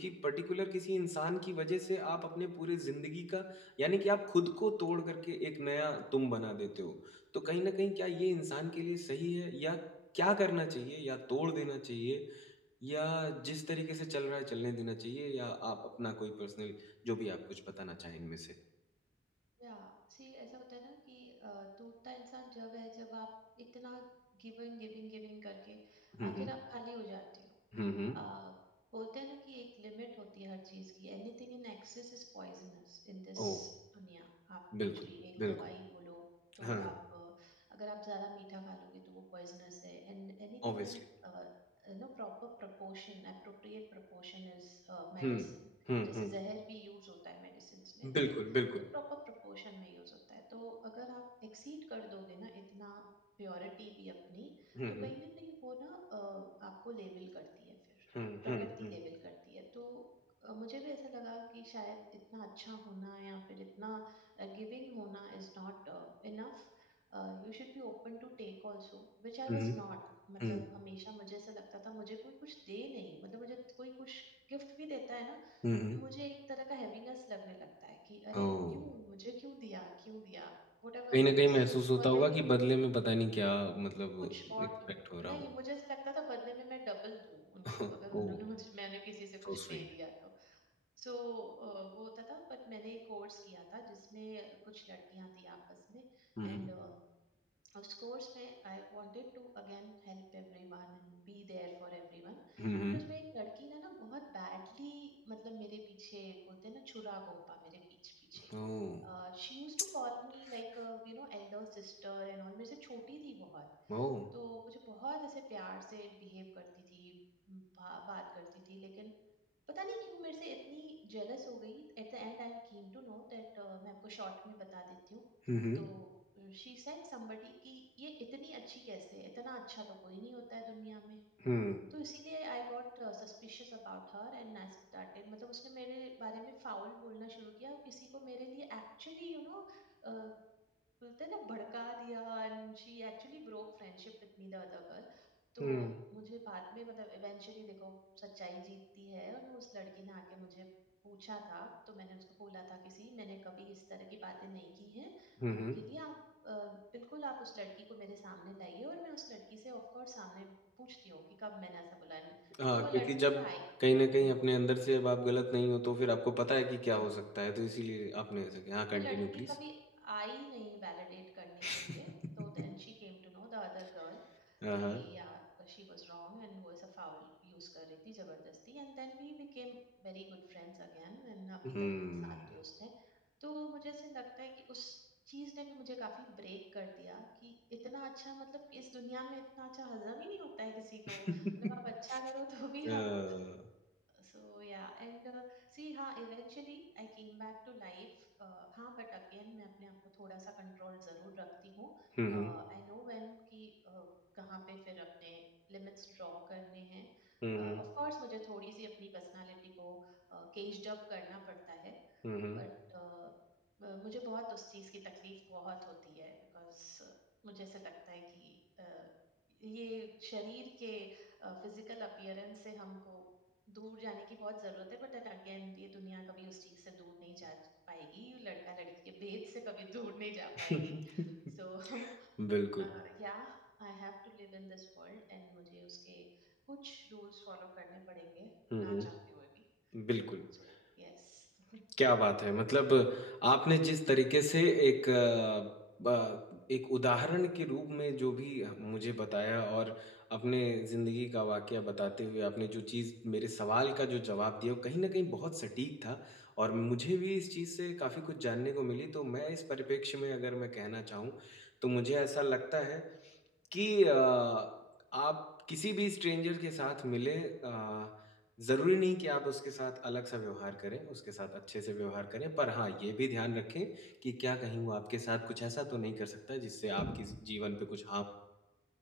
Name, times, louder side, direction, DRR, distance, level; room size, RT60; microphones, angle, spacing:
voice 1, 0.0-9.8 10.1-12.5 12.8-16.7 17.0-18.5 26.1-26.5 27.7-28.2 33.4-33.6 34.7-34.9 35.4-35.5 36.6-36.9 40.6-41.0 45.2-45.4 45.9-46.3 48.0-48.8 54.7-55.1 58.1-58.9 69.5-69.7 70.4-70.6 75.6-76.0 78.3-78.9 81.1-84.3 85.1-85.4 87.6-88.4 89.4-89.8 96.4-96.7 102.6-103.0 108.5-109.0 113.9-114.3 125.5-125.8 131.4-131.8 145.6-145.9 155.4-155.8 162.6-163.4 163.8-169.3 171.6-172.0 174.6-175.0 181.6-182.4 191.1-191.2 192.8-193.6 202.2-202.5 207.4-207.8 212.2-212.6 230.6-231.0 232.4-232.9 238.7-239.1 239.9-240.4 242.0-245.7 246.0-263.0 263.7-264.7 265.1-265.4 265.7-268.1 268.6-278.2, equal, 35° left, 6 dB, 1.4 m, -35 dB
voice 2, 19.6-23.3 23.6-24.0 24.4-27.5 28.1-28.5 28.9-34.6 35.1-36.2 36.6-41.5 41.8-45.7 46.0-48.3 48.9-51.2 51.5-53.1 53.4-58.1 58.4-60.0 60.4-62.0 62.3-70.0 70.3-74.2 74.5-80.5 80.8-81.6 82.0-82.2 84.2-90.6 91.0-95.6 95.9-97.0 97.7-108.5 109.0-114.1 114.3-117.2 117.5-119.1 119.7-125.2 125.7-126.1 126.4-131.2 131.9-140.4 141.0-145.3 145.5-150.7 151.0-160.5 160.8-163.6 163.9-164.4 166.8-167.1 168.9-172.1 172.4-179.8 180.0-185.0 185.3-193.0 194.1-204.1 204.3-205.4 205.7-212.2 212.5-213.3 213.8-217.1 217.4-219.1 219.6-223.3 223.7-227.6 227.9-231.2 231.6-232.3 232.8-238.5 238.8-239.6 240.6-241.8, right 1 dB, 50° right, 3 dB, 2.0 m, -48 dB
14.5 x 14.5 x 4.5 m, 1.0 s
head